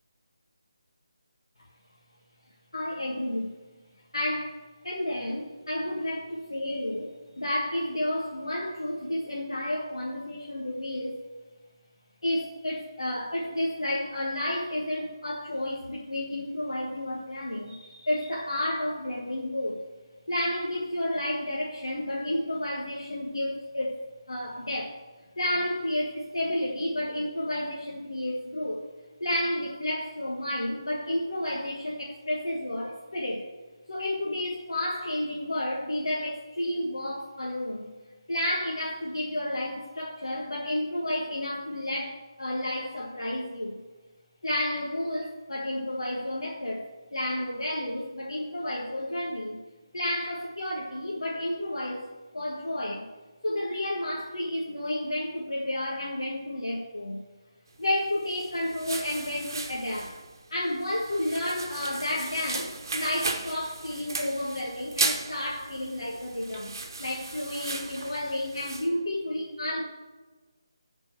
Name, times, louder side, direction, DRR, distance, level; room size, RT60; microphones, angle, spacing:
voice 1, 2.7-3.5 4.1-11.2 12.2-19.8 20.3-23.9 24.3-25.0 25.4-28.8 29.2-33.5 33.9-37.9 38.3-43.8 44.4-46.8 47.1-49.6 49.9-53.1 53.4-57.2 57.8-60.1 60.5-66.7 67.0-69.8, left 1 dB, 75° left, -3 dB, 1.5 m, -31 dB
sound 1, 58.1-68.9, right 3 dB, 50° right, 1.2 m, -36 dB
13.5 x 4.5 x 6.1 m, 1.3 s
figure-of-eight pair, 155°, 3 cm